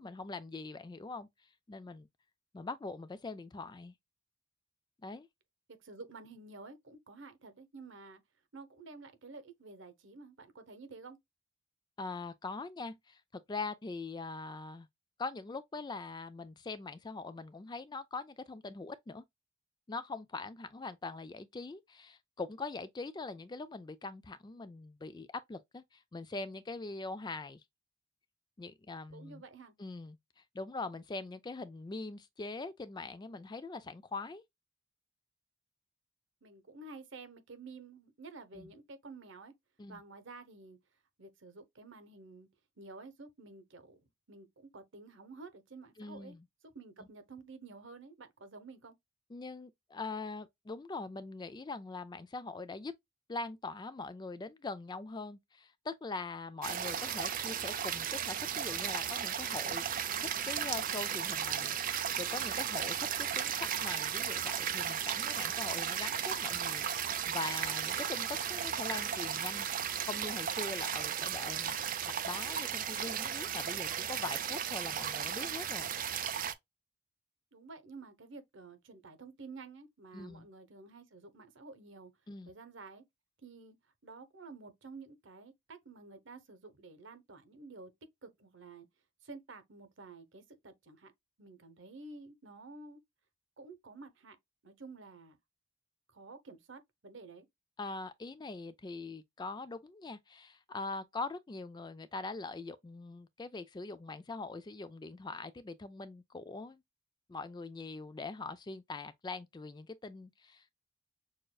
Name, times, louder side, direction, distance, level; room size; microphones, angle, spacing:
voice 1, 0.0-2.1 2.5-3.9 5.0-5.3 12.0-14.9 15.2-19.2 19.9-27.6 28.6-29.4 29.8-34.4 38.5-38.7 39.8-40.0 46.0-46.4 49.3-52.9 53.3-59.8 60.4-69.7 70.1-71.7 72.0-75.9 80.1-80.5 82.3-82.5 97.8-106.8 107.3-110.7, left 3 dB, 20° left, 0.3 m, -42 dB
voice 2, 5.7-8.2 8.5-11.2 29.1-29.7 36.4-39.5 39.9-40.8 41.2-42.5 42.8-46.3 46.6-48.9 77.5-82.1 82.4-83.0 83.4-83.8 84.0-88.9 89.2-91.1 91.4-93.0 93.6-94.4 94.6-95.4 96.1-97.5, right 3 dB, 60° right, 0.9 m, -51 dB
sound 1, 56.6-76.5, right 9 dB, 40° right, 0.5 m, -35 dB
6.4 x 2.6 x 2.2 m
head